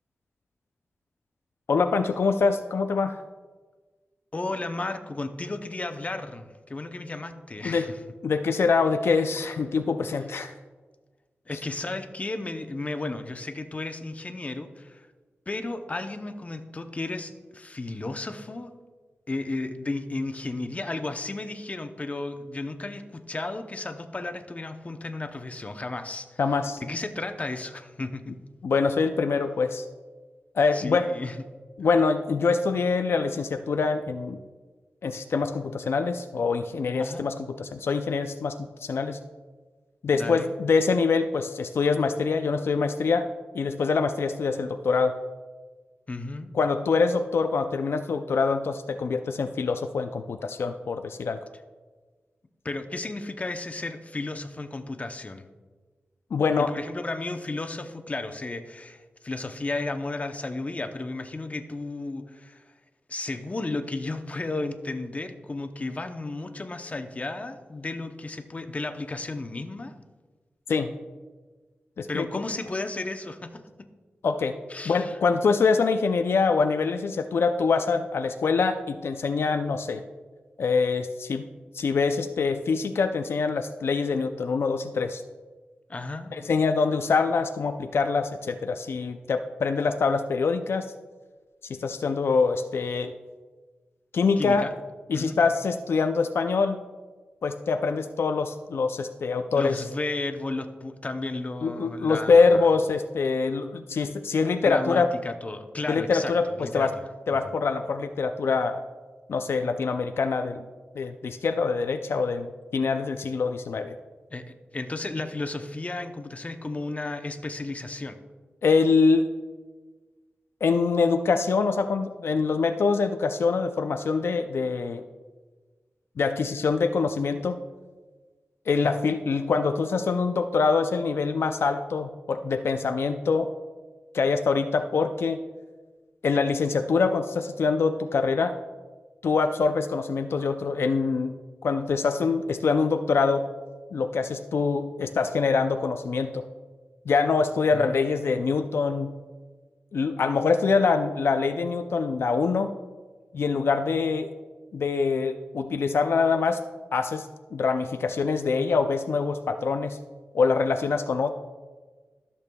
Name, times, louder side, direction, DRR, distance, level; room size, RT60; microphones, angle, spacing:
voice 1, 1.7-3.2 7.6-7.9 8.2-10.5 26.4-26.8 28.6-29.9 30.5-31.1 31.8-34.4 35.0-38.5 38.8-39.2 40.0-43.3 43.5-45.1 46.5-51.4 56.3-56.7 70.7-70.9 72.0-72.3 74.2-74.6 74.9-80.0 80.6-81.4 81.7-85.2 86.3-90.9 91.6-93.1 94.1-94.7 95.1-96.8 97.4-99.8 101.6-105.1 105.9-106.9 107.3-108.8 109.3-110.6 111.0-113.9 118.6-119.3 120.6-125.0 126.2-127.6 128.7-133.5 134.1-135.4 136.2-138.5 139.2-141.3 141.6-143.5 143.9-146.4 147.1-149.1 149.9-152.7 153.3-154.3 154.7-156.6 156.9-160.0 160.3-161.3, left 4 dB, 80° left, 7 dB, 0.4 m, -24 dB
voice 2, 4.3-8.0 11.5-15.1 15.5-18.7 19.3-26.4 26.8-28.3 30.7-31.4 37.0-37.2 40.1-40.5 46.1-46.5 52.6-55.4 56.6-62.6 63.1-69.9 72.1-73.9 74.7-75.2 85.9-86.3 94.4-94.7 95.1-95.4 99.5-102.7 104.6-107.1 107.4-107.5 114.3-114.4 114.7-118.2 129.0-129.1 147.7-148.6, left 2 dB, 35° left, 6 dB, 0.7 m, -33 dB
13.5 x 6.8 x 2.3 m, 1.3 s
wide cardioid pair, 80°, 4 cm